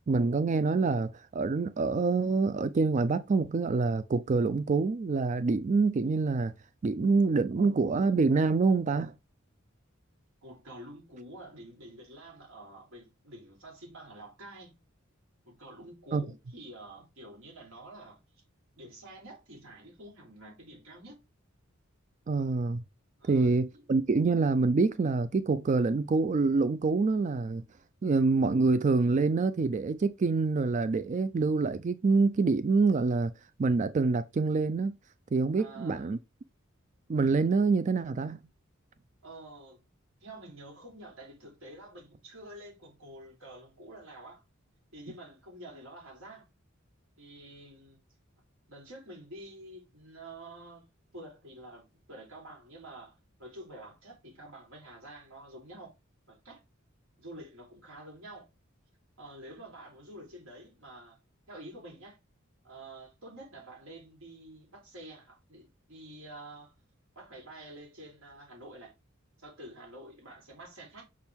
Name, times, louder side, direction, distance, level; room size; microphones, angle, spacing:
voice 1, 0.1-6.5 6.8-9.1 16.1-16.2 22.3-22.8 23.3-27.6 28.0-33.3 33.6-34.9 35.3-36.2 37.1-38.4, right 4 dB, 35° right, 0.4 m, -26 dB
voice 2, 10.4-14.7 15.5-18.2 18.8-21.2 23.2-23.8 35.6-36.1 39.2-39.8 40.2-44.4 44.9-46.5 47.2-48.0 48.7-50.9 51.1-55.9 56.3-56.6 57.2-58.5 59.2-61.2 61.5-62.2 62.6-66.7 67.2-68.9 69.4-71.1, right 1 dB, 75° right, 3.7 m, -48 dB
6.1 x 4.4 x 3.5 m
head